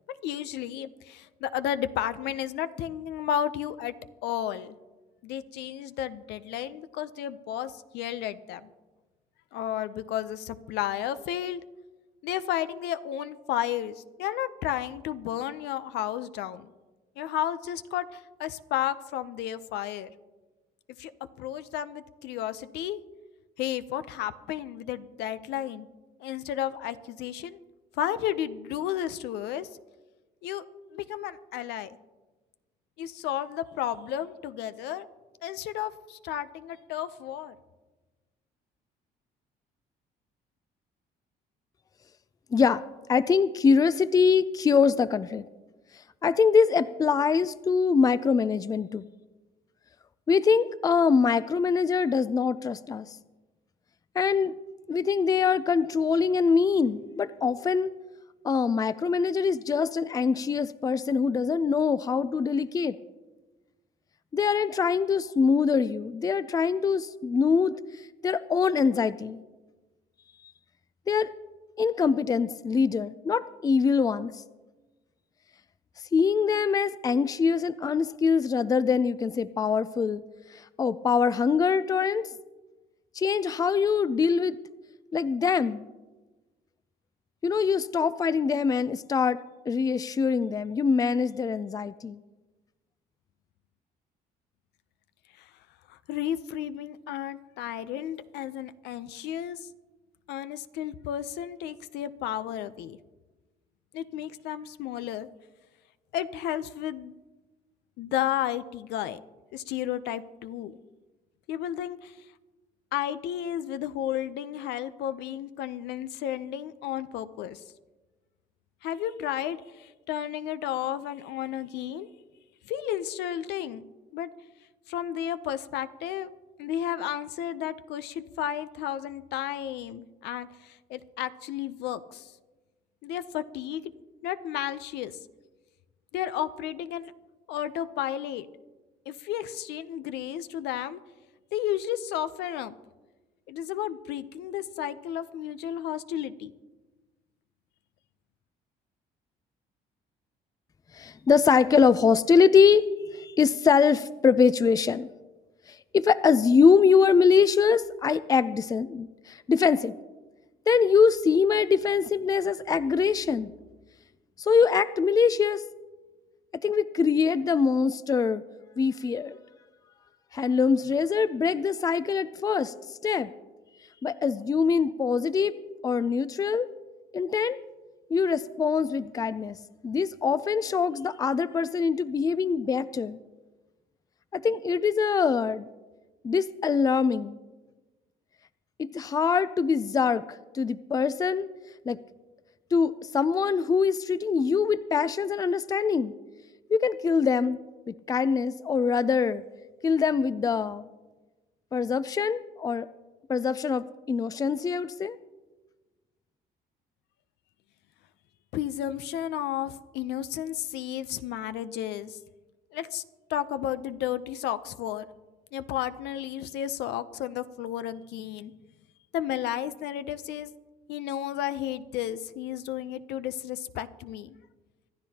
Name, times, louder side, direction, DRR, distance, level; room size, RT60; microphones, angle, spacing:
voice 1, 0.2-3.9 4.2-4.8 5.2-8.7 9.5-11.6 12.2-16.7 17.2-20.1 21.0-21.1 21.4-23.0 23.6-25.9 26.2-27.6 28.0-29.7 30.4-30.6 30.9-32.0 33.0-35.1 35.4-37.5 95.4-95.5 95.9-99.6 100.3-103.0 103.9-105.3 106.1-107.1 108.0-109.2 109.5-110.7 111.5-112.1 112.9-117.6 118.8-122.1 122.7-124.3 124.9-126.3 126.6-132.3 133.0-133.8 134.2-135.1 136.1-137.1 137.5-138.5 139.1-141.0 141.5-142.7 143.5-146.5 208.5-212.2 212.7-213.0 213.3-215.0 215.5-218.5 219.1-220.5 220.9-224.3, left 11 dB, 80° left, 13 dB, 0.6 m, -32 dB
voice 2, 42.5-42.8 43.1-45.4 46.2-49.1 50.3-53.1 54.2-54.5 54.9-57.9 58.4-63.0 64.3-67.8 68.2-69.4 71.1-71.3 71.8-74.3 76.1-80.2 80.8-82.3 83.2-84.6 85.1-85.9 87.4-89.4 89.7-92.2 150.9-155.1 155.9-159.9 160.7-163.5 164.4-165.6 166.6-168.4 168.8-169.4 170.3-172.7 173.0-173.3 174.0-175.6 175.8-176.7 177.1-177.6 178.1-179.6 179.8-183.2 184.3-185.7 186.2-187.4 188.8-190.2 190.5-191.5 191.9-192.0 192.7-196.2 196.7-197.6 197.9-199.4 199.8-200.9 201.7-202.9 203.3-205.2, left 6 dB, 20° left, 16 dB, 0.4 m, -23 dB
25.5 x 12.0 x 2.9 m, 1.2 s
cardioid pair, 110°, 17 cm